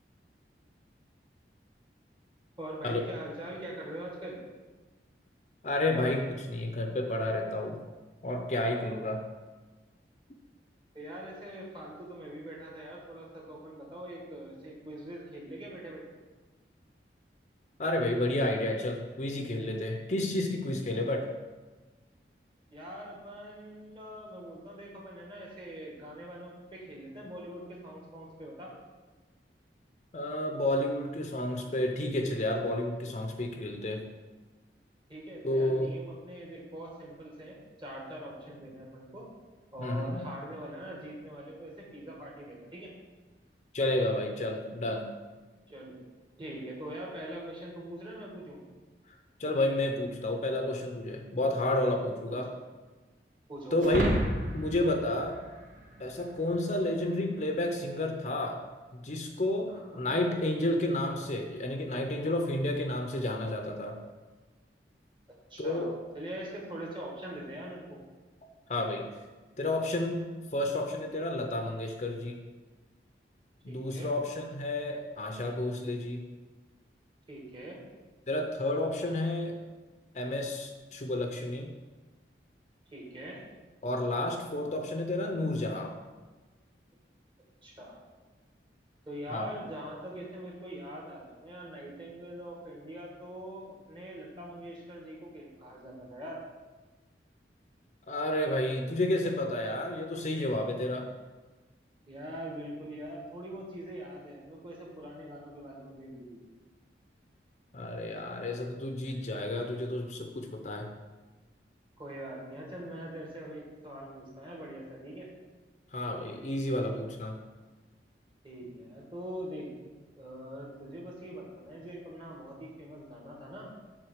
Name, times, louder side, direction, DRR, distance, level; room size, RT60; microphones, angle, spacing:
voice 1, 2.6-4.4 10.9-16.0 22.7-28.7 35.1-39.3 39.7-43.0 45.7-46.0 46.4-48.6 52.3-52.6 53.5-53.8 59.7-60.0 65.5-68.0 73.7-74.1 77.3-77.8 82.9-83.4 87.6-88.0 89.1-96.4 102.1-106.4 112.0-115.3 118.4-119.7 120.2-123.7, right 1 dB, 25° right, -3 dB, 1.8 m, -43 dB
voice 2, 5.6-7.8 8.2-9.2 17.8-21.3 30.1-34.0 35.4-35.9 39.8-40.3 43.7-45.1 49.4-52.5 53.7-54.3 54.5-55.4 56.0-58.6 58.9-59.7 60.0-64.0 65.6-65.9 68.7-69.1 69.6-70.3 70.5-72.4 73.6-76.2 78.3-79.6 80.1-81.7 83.8-85.9 89.3-89.5 98.1-101.1 107.7-110.9 115.9-117.4, left 1 dB, 40° left, 3 dB, 0.6 m, -31 dB
sound 1, 53.8-56.3, right 1 dB, 45° right, 0.9 m, -31 dB
7.9 x 3.7 x 6.3 m, 1.3 s
head